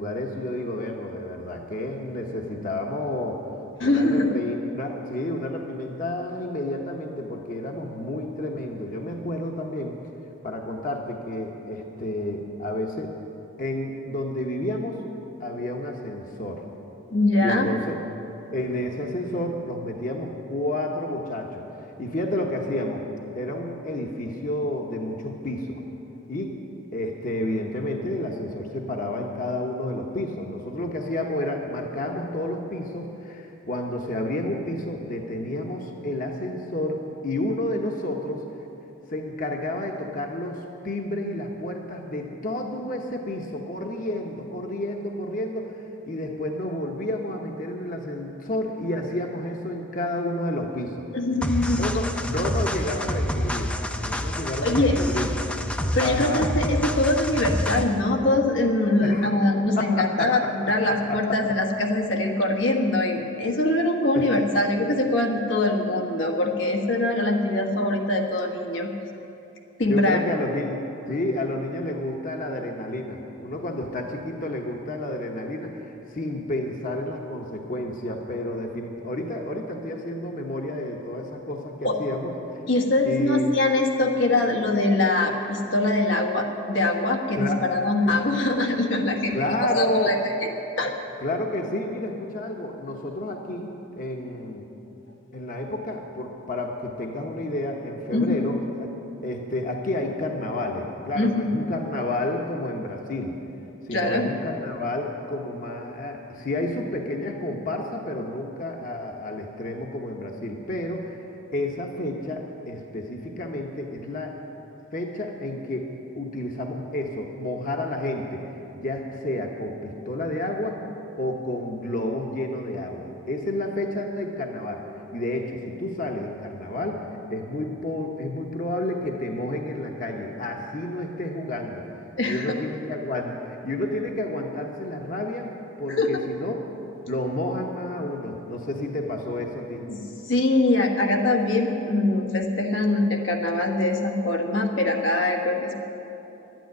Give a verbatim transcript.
Eso yo digo, bueno, de verdad que necesitábamos una, sí, una reprimenda inmediatamente porque éramos muy tremendos. Yo me acuerdo también, para contarte, que este, a veces en donde vivíamos había un ascensor. Ya. Y entonces, en ese ascensor nos metíamos cuatro muchachos. Y fíjate lo que hacíamos, era un edificio de muchos pisos. Y Este, evidentemente el ascensor se paraba en cada uno de los pisos. Nosotros lo que hacíamos era marcarnos todos los pisos. Cuando se abría un piso, deteníamos el ascensor y uno de nosotros se encargaba de tocar los timbres y las puertas de todo ese piso, corriendo, corriendo, corriendo, y después nos volvíamos a meter en el ascensor y hacíamos eso en cada uno de los pisos. No, no, no nos llegamos a ir. Oye, pero yo creo que este, este juego es universal, ¿no? Todos eh, nos encantaba comprar las puertas de las casas y salir corriendo, y eso era un juego universal. Yo creo que se juega en todo el mundo, porque esa era la actividad favorita de todo niño. Timbrar. A los niños, sí, a los niños les gusta la adrenalina. Uno cuando está chiquito le gusta la adrenalina sin pensar en las consecuencias, pero de, ahorita, ahorita estoy haciendo memoria de todas esas cosas que oh, hacíamos. ¿Y ustedes eh, no hacían esto que era lo de la pistola del agua, de agua, que claro, disparaban agua a la gente? Claro, claro que sí. Mira, escucha algo. Nosotros aquí, en, en la época, por, para que tengas una idea, en febrero, uh-huh. este, aquí hay carnavales. Claro, uh-huh. es un carnaval como en Brasil. Sí, claro. Es un carnaval como más... Sí hay sus pequeñas comparsas, pero nunca a, al extremo como en Brasil. Pero esa fecha específicamente es la fecha en que utilizamos eso, mojar a la gente, ya sea con pistola de agua o con globos llenos de agua. Esa es la fecha del carnaval. Y de hecho, si tú sales del carnaval, es muy, po- es muy probable que te mojen en la calle. Así no estés jugando. Y uno tiene que aguantar, y uno tiene que aguantarse la rabia, porque si no, lo mojan más a uno. No sé si te pasó eso a ti. Sí, acá también festejan el carnaval de esa forma, pero acá creo que es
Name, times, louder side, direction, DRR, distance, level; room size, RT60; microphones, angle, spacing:
voice 1, 0.0-3.4 3.8-10.0 10.4-13.1 13.6-15.0 15.4-16.6 17.4-18.0 18.5-23.0 23.3-25.8 26.3-26.6 26.9-38.4 39.1-51.0 51.6-53.7 54.0-55.3 56.0-56.5 59.0-59.3 59.8-61.4 64.1-64.3 69.8-82.6 83.0-83.5 87.3-87.6 88.0-88.1 89.3-90.2 91.2-94.7 95.3-98.9 99.2-103.4 103.8-111.2 111.5-114.3 114.9-118.4 118.8-120.8 121.2-124.8 125.1-127.0 127.3-131.8 132.2-135.5 135.8-136.6 137.0-139.9, left 1 dB, 45° left, 2 dB, 1.0 m, -30 dB
voice 2, 3.8-4.4 17.1-17.7 51.1-51.8 54.1-54.2 54.6-55.0 55.9-68.9 69.8-70.2 81.8-82.0 82.7-89.3 89.7-90.5 90.8-90.9 98.1-98.4 101.1-101.6 103.9-104.3 132.2-132.5 135.9-136.1 139.9-145.7, left 2 dB, 85° left, 2 dB, 1.5 m, -23 dB
sound 1, 51.4-58.0, equal, 5° left, 0.4 m, -27 dB
12.0 x 9.2 x 9.4 m, 3.0 s
head